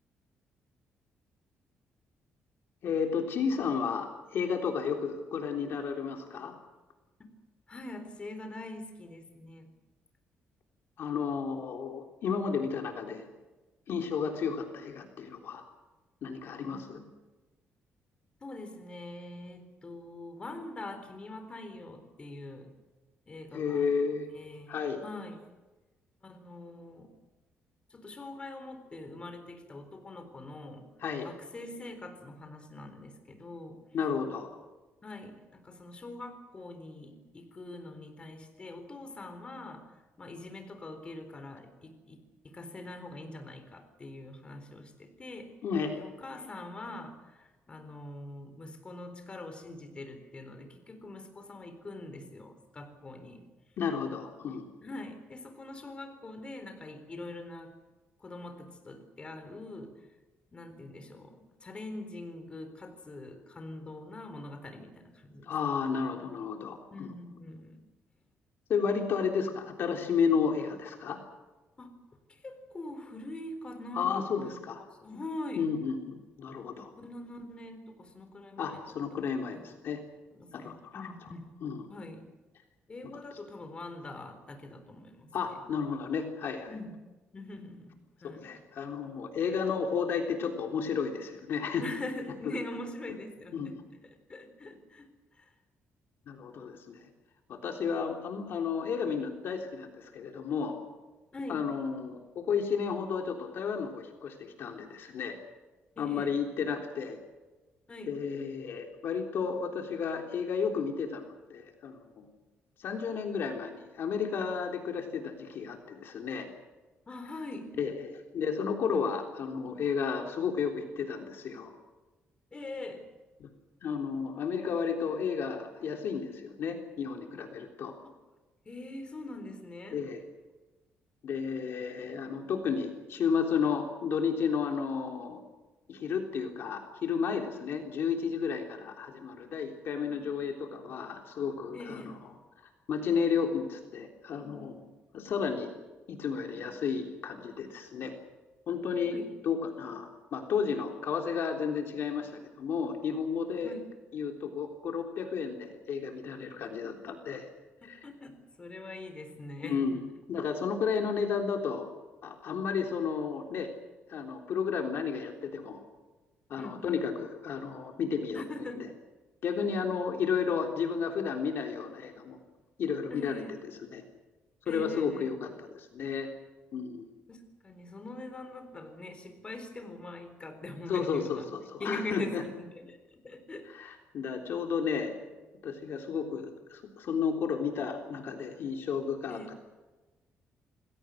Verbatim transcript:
えっと、ちいさんは映画とかよくご覧になられますか？はい、私映画大好きですね。あの、今まで見た中で印象が強かった映画っていうのは何かあります？そうですね。えっと、ワンダー君は太陽っていう映え画があっー、はて、い。はい。あの、ちょっと障害を持って生まれてきた男の子のはい。学生生活の話なんですけど、なるほど。はい。なんかその小学校に行くのに対して、お父さんは、まあ、いじめとか受けるからいい行かせない方がいいんじゃないかっていう話をしてて、で、おね。母さんは、あの、息子の力を信じてるっていうので、結局息子さんは行くんですよ、学校に。なるほど。うん。はい。で、そこの小学校で、なんかい、いろいろな子供たちと出会う、なんて言うんでしょう、チャレンジングかつ感動な物語みたいな感じですね。ああ、なるほど、なるほど。うんうんうん。うん。それ割とあれですか？新しめの映画ですか？あ、結構古いかなああ、そうですと思います。か。はい。うんうんうん。なるほど。じゅうななねんとかそのくらい前あ、だっそのくらい前でたとすね。思いますね。なるほど、なるほど。うん。はい。英語だと多分ワンダーだけだと思いますあ、なね。るほどね。はいはい。うん。はい。そうね。あの、映画の放題ってちょっと面白いですよね。ね、面白いですよね。うん。なるほどですね。私はあ、あの映画見るの大好きなんですけれども、あはい。のここいちねんほどちょっと台湾の方引っ越してきたんでですね、あんまり行ってえなくて、ー、はい。で割と私が映画よく見てたのってあのさんじゅうねんぐらい前にアメリカで暮らしてた時期があってですね、あ、はい。で、でその頃はあの映画すごくよく行ってたんですよ。えあのアメリカは割と映画安いんですよね、日本に比べると。ー、えー、そうなんですね。でで、あの特に週末の土日のあの昼っていうか、昼前ですね、じゅういちじぐらいから始まるだいいっかいめの上映とかは、すごくあえのマチネ料金つって、あのさらにいつもより安い感じでですね、本当ー、はい。にどうかな、まあ、当時の為替が全然違いましたけども、日本語はい。で言うとご、ご、ろっぴゃくえんで映画見られる感じだったんで、それはいいですうね。ん、だからそのくらいの値段だと、あ、あんまりそのね、あのプログラム何がやってても、あうんのとにかうん。くあの見てみようと思って、逆にあのいろいろ自分が普段見ないような映画もいろいろ見られてですね、それはすごく良かったえですね。うん、ー、確かにその値段だったらね、失敗してもまあいいかって思そうそうえるようなそうそうそう。金額ですよね。だからちょうどね、私がすごくそその頃見た中で印象深かっえ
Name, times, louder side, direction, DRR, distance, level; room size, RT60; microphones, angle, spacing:
voice 1, 2.8-6.5 11.0-13.2 13.9-15.6 16.2-17.0 23.5-24.3 24.7-25.0 31.0-31.3 33.9-34.5 45.6-46.0 53.8-54.6 65.5-67.1 68.7-71.2 74.0-74.8 75.6-76.9 78.6-80.0 80.5-81.1 81.6-81.8 85.3-86.7 88.2-91.8 93.5-93.8 96.3-97.1 97.5-100.8 101.5-105.4 106.0-107.2 108.1-112.3 112.8-116.5 117.8-121.7 123.4-123.5 123.8-127.9 129.9-130.2 131.2-135.4 135.9-142.3 142.9-144.9 145.1-145.7 146.1-148.1 148.7-149.2 149.4-152.3 152.6-153.7 154.1-157.5 157.8-158.0 159.6-160.0 160.3-161.9 162.2-163.7 164.1-165.8 166.5-168.8 169.4-172.4 172.8-173.4 173.9-174.0 174.7-176.3 176.7-177.0 180.9-182.4 183.7-185.1 185.6-189.4, left 6 dB, 60° left, 3 dB, 3.6 m, -32 dB
voice 2, 7.7-9.7 16.7-17.0 18.4-22.7 23.3-23.9 24.3-24.7 25.0-25.4 26.2-27.1 27.9-30.9 31.2-33.8 35.0-42.2 42.4-45.5 46.0-53.4 54.8-57.7 58.2-59.9 60.5-65.5 66.9-67.8 71.8-71.9 72.3-74.6 75.0-75.7 76.8-78.9 79.5-79.6 80.3-81.5 81.9-82.3 82.9-85.6 86.7-86.9 87.3-88.5 91.8-95.1 95.4-95.5 101.3-101.6 106.0-106.3 107.9-108.1 117.1-117.7 122.5-123.0 128.7-130.0 141.7-142.2 149.1-149.3 153.6-153.8 157.8-159.8 166.6-167.1 168.3-168.8 173.1-173.5 174.6-175.3 177.3-181.5 181.8-183.7 189.3-189.5, left 2 dB, 25° left, 7 dB, 4.2 m, -43 dB
29.0 x 21.0 x 6.5 m, 1.2 s
cardioid pair, 145°, 4 cm